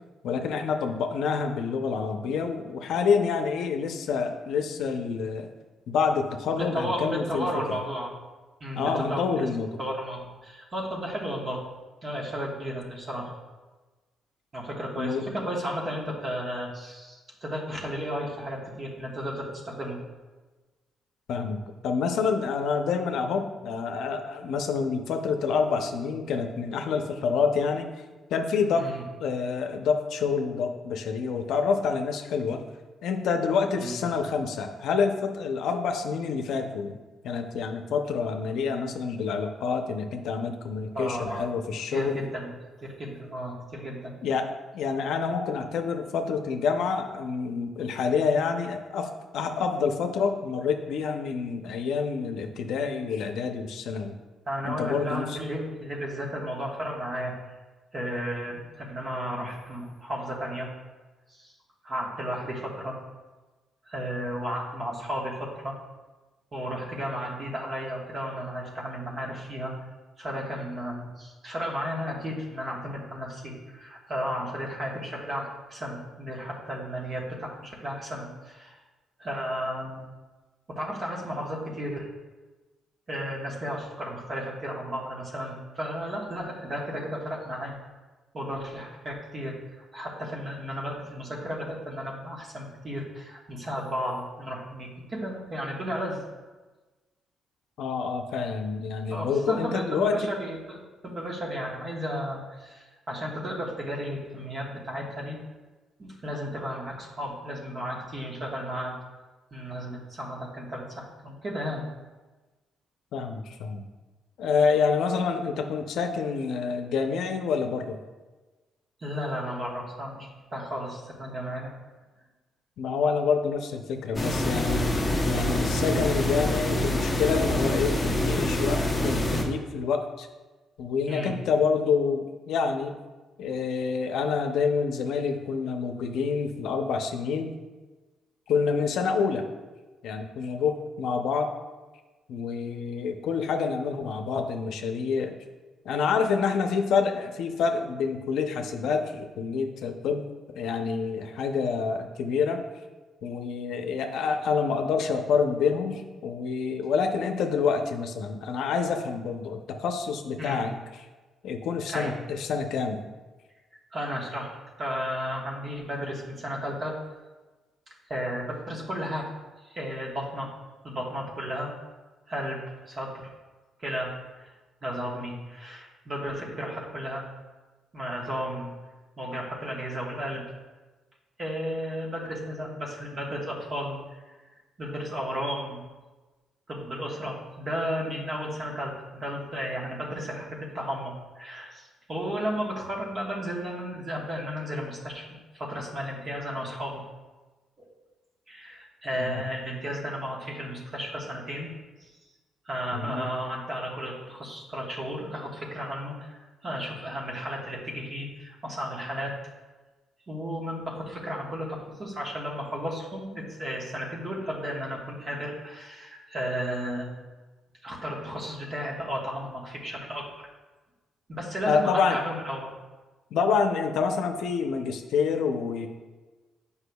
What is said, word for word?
ولكن إحنا طبّقناها باللغة العربية، وحاليًا يعني إيه لسه لسه ال بعد التخرُّج بتطو هنكمّل في بتطوّروا الفكرة. الموضوع، إمم، آه، بتطلعوا بنطوّر بتحسّوا الموضوع. بتطوّروا الموضوع. آه، طَب ده حلو والله، آه، إفادة كبيرة دي بصراحة. آه، فكرة كويسة، و فكرة كويسة عامةً إن أنت ت تدخّل الAI في حاجات كتير، إن أنت تقدر تستخدمه. فاهمك. طَب مثلًا أنا دايمًا أهو آآ مثلًا فترة الأربع سنين كانت من أحلى الفترات يعني، كان في ضغط إمم، آآ ضغط شغل وضغط بشرية واتعرّفت على ناس حلوة. أنت دلوقتي في إمم. السنة الخامسة، هل الفت الأربع سنين اللي فاتوا كانت يعني فترة مليئة مثلًا بالعلاقات، إنّك أنت عملت communication آه، حلو في كتير الشغل؟ جدًا، كتير جدًا، آه، كتير جدًا. يع يعني أنا ممكن أعتبر فترة الجامعة آمم، الحالية يعني أف أح أفضل فترة مرّيت بيها من أيام الابتدائي والإعدادي والثانوي. أنا أنت أقول لك برضه بقى نفس ليه الشيء؟ ليه بالذات الموضوع فرق معايا، آآ، إن أنا رُحت محافظة تانية، قعدت لوحدي فترة، آآ، وقعدت مع أصحابي فترة، ورُحت جامعة جديدة عليّا وكده وأنا عرفت أعمل معارف فيها، فده كان فرق معايا أنا أكيد في إن أنا أعتمد على نفسي، آآ، أعرف أدير حياتي بشكل أحسن، أدير حتى الماليات بتاعتي بشكل أحسن. آمم، واتعرّفت على ناس من محافظات كتير، آآ، ناس ليها أفكار مختلفة كتير عن بعض مثلًا، فلأ، لأ، ده كده، كده فرق معايا. وضاف لي حاجات كتير، حتى في إن إن أنا بدأت في المذاكرة بدأت إن أنا أبقى أحسن بكتير، نساعد بعض، نروح ونيجي، كده يعني الدنيا ألذ. آه، آه فعلًا، يعني آه، برضه خصوصًا أنت طِب طِب دلوقتي بشري ط طِب بشري يعني عايزة عشان أنت تقدر تجاري الكميات بتاعتها دي، لازم تبقى معاك صحاب، لازم يبقى معاك team شغال معاك، ناس بتساعدك، أنت بتساعدهم، كده يعني. فاهمك، فاهمك. آآ، يعني مثلًا أنت كنت ساكن آه، جامعي والّا برّه؟ لا، لا، أنا برّه بصراحة مش مرتاح خالص السكن الجامعي ده. ما هو أنا برضه نفس الفكرة، بس يعني يعني السكن الجامعي المشكلة إن هو إيه، فيه شوية تضييق في الوقت، وإنك إمم، أنت برضه يعني آآ أنا دايمًا زمايلي كنا موجودين في الأربع سنين، كنا من سنة أولى، يعني كنا نروح مع بعض وكل حاجة نعملها مع بعض، المشاريع. أنا عارف إن إحنا في فرق في فرق بين كلية حاسبات وكلية طِب، يعني حاجة كبيرة. وأنا ما أقدرش أقارن بينهم، و... ولكن أنت دلوقتي مثلا أنا عايز أفهم برضو التخصص إمم، بتاعك يكون في سنة أيوه. في سنة كام؟ أنا هاشرح لك، فعندي بادرس من سنة تالتة، آآ بادرس كل حاجة، آآ الباطنة، الباطنات كلّها، قلب، صدر، كلى، جهاز هضمي، بادرس الجراحات كلّها، عظام وجراحات الأجهزة والقلب، آآ بادرس نسا، بس بادرس أطفال، بادرس أورام، طب الأسرة، ده من أول سنة تالتة، ده الت يعني بادرس الحاجات دي بتعمُّق، ولمّا باتخرّج بقى بانزل إن أنا أنز أبدأ إن أنا أنزل المستشفى، فترة اسمها الامتياز أنا وأصحابي، آه. آآ الامتياز ده أنا باقعد فيه في المستشفى سنتين. جميل. آآ أعدّي على كل تخصُّص ثلاث شهور، آخُد فكرة عنّه، أشوف أهَم الحالات اللي بتيجي فيه، أصعب الحالات، ومن باخُد فكرة عن كل تخصُّص عشان لمّا أخلّصهم الس السنتين دول أبدأ إن أنا أكون قادر آآ أختار التخصُّص بتاعي بقى وأتعمّق فيه بشكل أكبر، بس آه لازم طبعا، أراجع بقى من الأول. طبعا أنت مثلا في ماجستير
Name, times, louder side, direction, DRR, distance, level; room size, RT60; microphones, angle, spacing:
voice 1, 0.2-5.5 5.9-7.5 8.8-9.8 15.0-15.2 21.3-27.9 28.3-28.9 29.2-32.6 33.0-37.0 37.2-42.2 44.2-44.5 44.7-54.2 54.6-55.4 97.8-100.2 113.1-113.9 114.4-118.0 122.8-124.9 125.3-130.3 130.8-132.9 133.4-137.5 138.5-139.5 140.0-141.5 142.3-145.4 145.8-150.2 150.5-152.6 153.2-160.7 161.4-163.0 199.2-199.4 202.9-203.3 221.7-222.2 223.3-225.9, left 5 dB, 80° left, 5 dB, 0.5 m, -27 dB
voice 2, 6.5-8.2 8.6-9.5 9.8-11.6 12.0-13.3 14.5-20.0 28.7-29.0 33.7-34.0 40.9-41.5 41.9-42.5 42.8-44.1 54.5-57.3 57.9-60.7 61.3-61.5 61.8-63.0 63.8-65.7 66.5-69.8 70.2-78.8 79.2-80.0 80.7-82.1 83.1-87.8 88.3-96.2 99.1-105.4 106.0-108.9 109.5-111.9 119.0-121.7 131.1-131.3 160.4-160.7 161.9-162.1 163.9-166.9 168.1-169.2 169.7-170.5 170.8-171.7 172.3-173.3 173.8-174.2 174.4-174.5 174.8-177.3 177.9-178.7 179.2-180.4 181.4-184.0 184.8-185.8 186.7-195.2 195.5-197.0 198.5-201.7 202.0-202.1 202.6-209.3 210.3-217.1 217.8-220.3 221.3-222.7, equal, 35° right, -2 dB, 1.3 m, -34 dB
sound 1, 124.1-129.4, left 1 dB, 15° left, 0.8 m, -26 dB
8.0 x 5.5 x 2.3 m, 1.2 s
cardioid pair, 115°, 0 cm